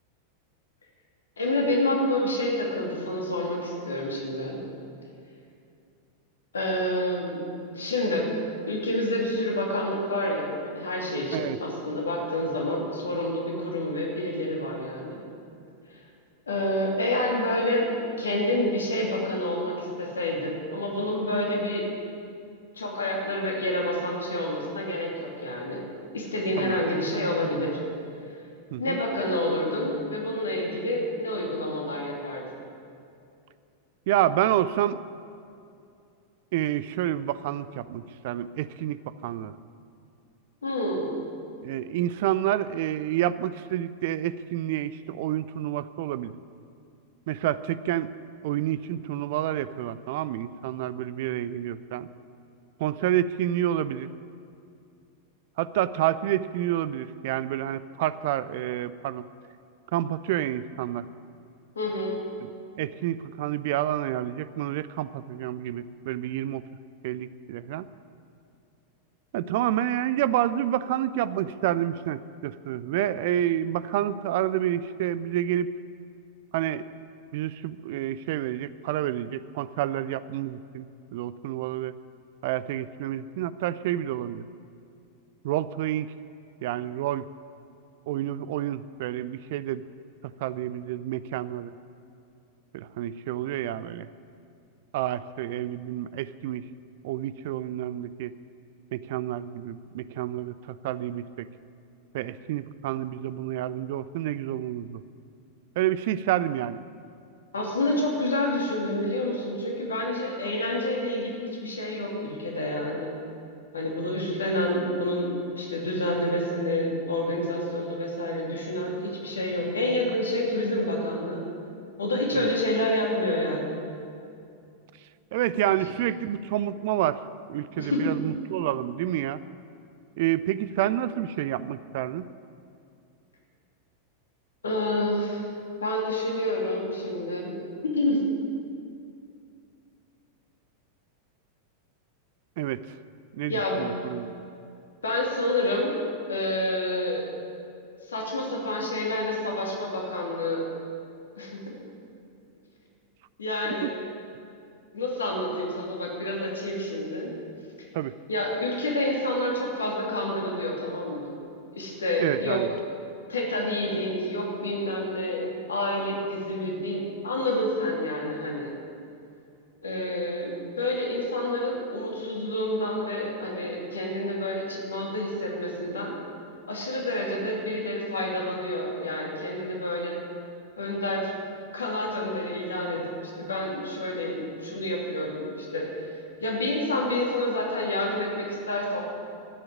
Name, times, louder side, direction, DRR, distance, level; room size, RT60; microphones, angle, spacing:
voice 1, 1.4-4.6 6.5-7.4 7.7-8.3 8.7-15.2 15.9-16.0 16.5-17.9 18.2-21.9 22.8-25.8 26.1-27.8 28.8-32.4 40.6-41.0 61.8-62.2 107.5-113.1 113.7-121.4 122.0-123.8 125.8-125.9 127.8-128.1 134.6-135.5 135.8-137.6 137.9-138.2 143.5-143.8 145.0-145.9 146.3-147.2 148.1-150.6 151.4-151.8 153.4-153.9 154.9-157.3 158.3-161.3 161.7-162.6 163.3-168.7 169.8-176.1 176.7-180.2 180.8-181.3 181.7-186.1 186.4-189.0, left 1 dB, 70° left, -1 dB, 2.9 m, -28 dB
voice 2, 34.1-35.0 36.5-39.5 41.6-46.4 47.3-48.1 48.4-52.1 52.8-54.1 55.6-59.3 59.9-61.1 62.4-62.5 62.8-66.6 67.0-67.9 69.3-75.7 76.5-76.8 77.3-81.9 82.4-84.4 85.4-86.1 86.6-87.2 88.1-89.9 90.4-91.7 92.7-94.1 94.9-96.7 97.0-98.3 98.9-101.5 102.1-105.0 105.8-106.8 122.3-122.5 125.3-127.2 127.5-129.4 130.2-132.3 142.6-142.9 143.3-144.4 153.7-153.9 157.9-158.1 162.2-162.7, right 12 dB, 50° right, 16 dB, 0.5 m, -29 dB
13.0 x 9.9 x 9.7 m, 2.5 s
figure-of-eight pair, 90°, 0 cm